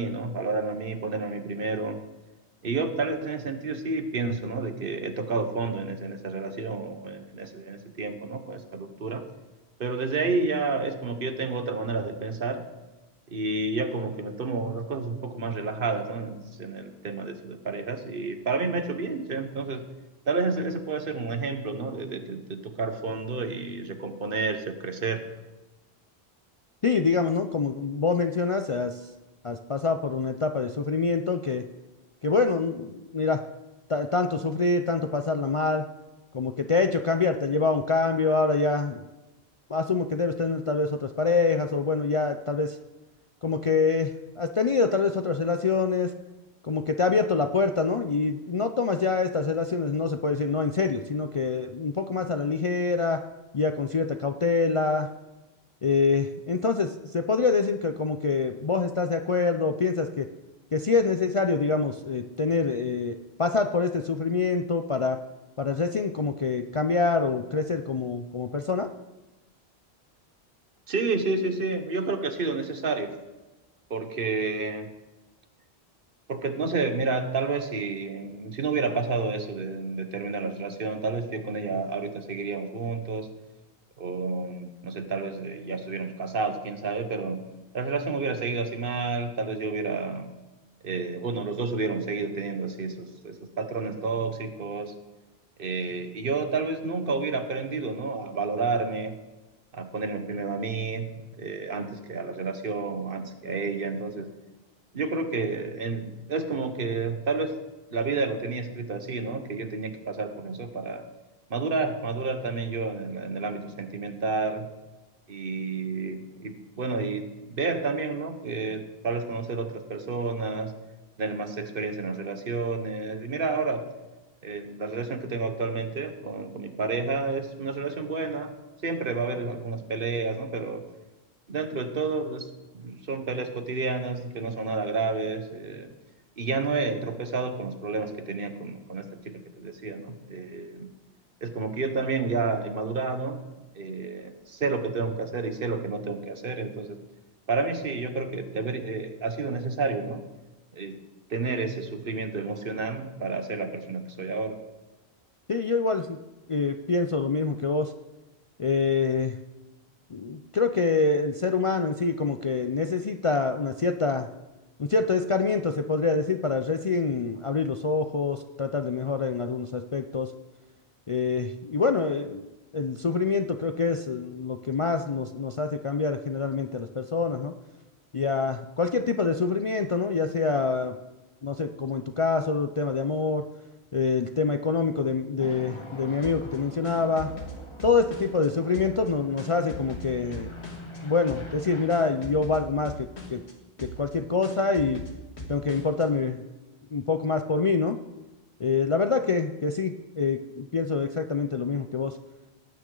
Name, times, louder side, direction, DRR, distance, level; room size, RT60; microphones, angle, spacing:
voice 1, 0.0-2.0 2.6-9.3 9.8-12.7 13.3-19.9 20.3-25.3 70.9-73.2 73.9-74.9 76.3-83.3 84.0-90.4 90.8-94.9 95.6-99.2 99.7-104.3 104.9-107.5 107.9-111.0 111.5-114.7 115.3-120.8 121.2-123.9 124.4-128.5 128.8-130.8 131.5-132.5 132.7-135.9 136.4-140.9 141.4-143.4 143.7-147.0 147.5-150.2 150.7-151.0 151.3-154.6, right 4 dB, 60° right, 8 dB, 1.2 m, -30 dB
voice 2, 26.8-29.0 29.4-31.6 32.2-33.4 33.9-35.9 36.3-39.1 39.7-42.8 43.4-46.1 46.6-53.2 53.5-55.1 55.8-60.3 60.7-65.2 65.6-68.9 155.5-156.2 156.5-157.9 158.6-159.4 160.1-164.3 164.8-170.3 171.1-172.5 172.7-177.5 178.1-181.0 181.4-183.4 183.9-187.3 187.8-190.5 191.0-193.4 193.8-195.0 195.5-196.4 196.9-198.0 198.6-202.2, left 4 dB, 45° left, 7 dB, 0.4 m, -26 dB
sound 1, 185.4-191.9, equal, 30° left, 1.3 m, -44 dB
sound 2, 186.2-188.5 188.7-191.0 191.3-191.6 191.9-193.5 193.8-194.1 194.4-196.0, left 1 dB, 85° left, 2.1 m, -40 dB
18.0 x 9.4 x 3.8 m, 1.1 s
omnidirectional pair, 1.1 m